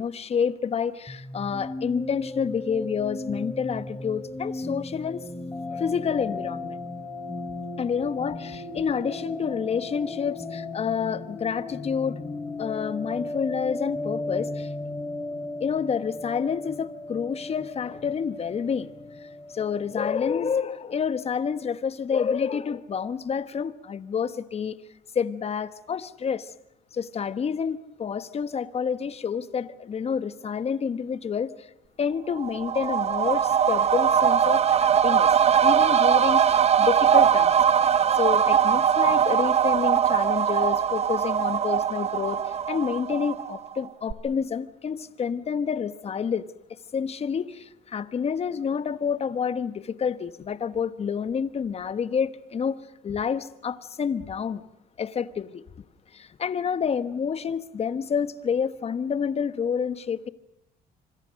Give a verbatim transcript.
know, shaped by uh, intentional behaviors, mental attitudes, and social and s- physical environment. And you know what, in addition to relationships, uh, gratitude, uh, mindfulness and purpose, you know, the resilience is a crucial factor in well-being. So resilience, you know, resilience refers to the ability to bounce back from adversity, setbacks or stress. So studies in positive psychology shows that, you know, resilient individuals tend to maintain a more stable sense of happiness even during difficult times. So techniques like reframing challenges, focusing on personal growth, and maintaining optim- optimism can strengthen the resilience. Essentially, happiness is not about avoiding difficulties, but about learning to navigate, you know, life's ups and downs effectively. And you know, the emotions themselves play a fundamental role in shaping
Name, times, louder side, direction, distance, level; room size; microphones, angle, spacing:
voice 1, 0.0-5.2 5.7-6.8 7.8-12.2 12.6-14.7 15.6-18.9 19.2-24.8 25.1-26.5 26.9-31.7 32.0-35.3 35.6-37.5 38.1-46.5 46.9-54.6 55.0-55.6 56.1-60.3, left 6 dB, 35° left, 1.2 m, -28 dB
sound 1, 1.1-20.6, left 2 dB, 10° left, 3.4 m, -36 dB
sound 2, 32.3-43.8 44.1-44.2, right 8 dB, 40° right, 1.1 m, -21 dB
26.0 x 25.5 x 6.5 m
cardioid pair, 110°, 17 cm